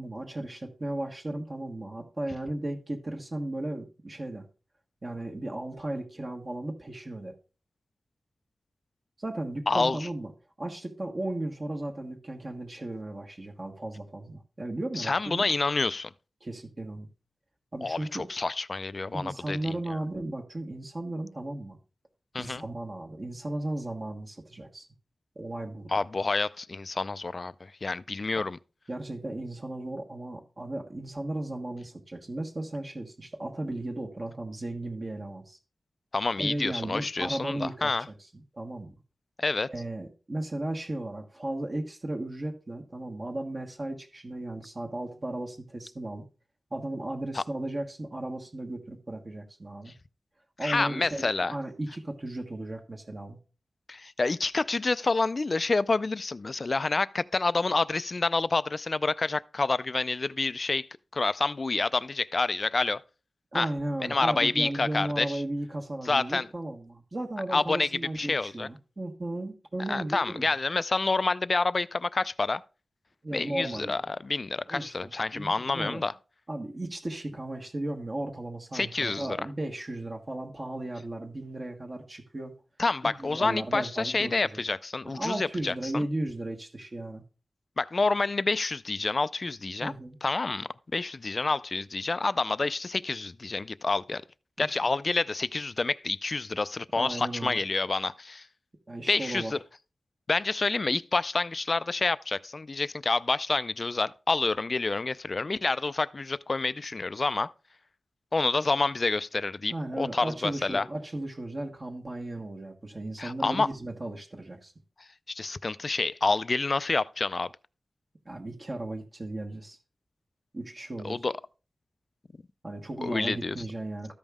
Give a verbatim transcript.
açar işletmeye başlarım, tamam mı? Hatta yani denk getirirsem böyle şeyden. Yani bir altı aylık kiram falan da peşin öderim. Zaten dükkan, Al. tamam mı? Açtıktan on gün sonra zaten dükkan kendini çevirmeye başlayacak abi, fazla fazla. Yani biliyor musun? Sen buna inanıyorsun. Kesinlikle inanıyorum. Abi, abi çok saçma geliyor bana bu dediğin ya. Abi, bak çünkü insanların, tamam mı? Hı hı. Zaman abi. İnsana sen zamanını satacaksın. Olay bu. Abi bu hayat insana zor abi. Yani bilmiyorum. Gerçekten insana zor ama abi insanlara zamanını satacaksın. Mesela sen şeysin işte, Atabilge'de oturan tam zengin bir elemansın. Tamam, iyi diyorsun, hoş diyorsun da. Ha. Tamam mı? Evet. Ee, mesela şey olarak fazla ekstra ücretle, tamam mı? Adam mesai çıkışına geldi. Saat altıda arabasını teslim aldı. Adamın adresini ha. alacaksın. Arabasını da götürüp bırakacaksın abi. Ama ha mesela. Hani iki kat ücret olacak mesela. Ya iki kat ücret falan değil de şey yapabilirsin mesela. Hani hakikaten adamın adresinden alıp adresine bırakacak kadar güvenilir bir şey kurarsan bu iyi. Adam diyecek, arayacak, alo. Ha, benim arabayı bir yıka kardeş. Zaten tamam Zaten yani abone gibi bir şey olacak. Hı hı. Ha, tamam geldi. Mesela normalde bir araba yıkama kaç para? Ya, yüz lira, bin lira, kaç lira? Sen şimdi anlamıyorum evet. da. Abi iç dış yıkama işte diyorum ya, ortalama sekiz yüz lira. beş yüz lira falan, pahalı yerler bin liraya kadar çıkıyor. Tamam bak, o zaman ilk başta şeyde yapacaksın. Ucuz yapacaksın. yedi yüz lira iç dışı yani. Bak normalini beş yüz diyeceksin, altı yüz diyeceksin. Hı hı. Tamam mı? beş yüz diyeceksin, altı yüz diyeceksin. Adama da işte sekiz yüz diyeceksin, git al gel. Gerçi al gele de sekiz yüz demek de iki yüz lira sırf ona saçma geliyor bana. İşte beş yüz lira. Bence söyleyeyim mi? İlk başlangıçlarda şey yapacaksın. Diyeceksin ki abi başlangıcı özel alıyorum, geliyorum, getiriyorum. İleride ufak bir ücret koymayı düşünüyoruz ama onu da zaman bize gösterir deyip aynen, o tarz açılış, mesela. Açılış özel kampanyan olacak bu şey. İnsanlara ama hizmete alıştıracaksın. İşte sıkıntı şey. Al geli nasıl yapacaksın abi? Abi iki araba gideceğiz geleceğiz. Üç kişi olacağız. O da hani çok öyle diyorsun. Yani.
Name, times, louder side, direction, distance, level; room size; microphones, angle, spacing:
voice 1, 0.0-4.5 5.0-7.4 9.2-10.3 10.6-15.5 16.4-17.1 17.7-18.3 19.1-21.8 22.4-24.9 25.3-25.9 28.3-28.4 28.9-35.6 36.4-38.9 39.7-46.2 46.7-49.9 50.6-53.4 63.5-70.5 73.2-74.0 74.7-76.0 76.5-82.5 83.0-84.6 85.0-87.2 89.8-90.2 94.6-94.7 96.9-97.6 98.9-99.5 109.7-114.7 118.2-119.8 120.5-121.2 122.6-124.1, right 1 dB, 35° right, 1.3 m, -35 dB
voice 2, 9.7-10.1 15.0-16.1 17.8-19.8 22.3-22.6 25.9-28.6 36.1-38.1 39.4-39.7 47.3-47.4 50.6-51.5 53.9-60.9 61.1-63.0 63.5-63.7 64.1-65.4 66.0-66.5 67.5-67.9 68.1-68.7 69.9-72.6 73.3-76.1 78.7-79.4 82.8-86.0 87.8-89.9 90.2-94.2 94.6-98.5 99.1-99.6 100.3-107.5 108.3-110.9 113.2-113.7 115.3-117.5 121.0-121.3 123.0-123.6, left 3 dB, 40° left, 0.4 m, -28 dB
13.5 x 5.3 x 3.5 m
wide cardioid pair, 110°, 0 cm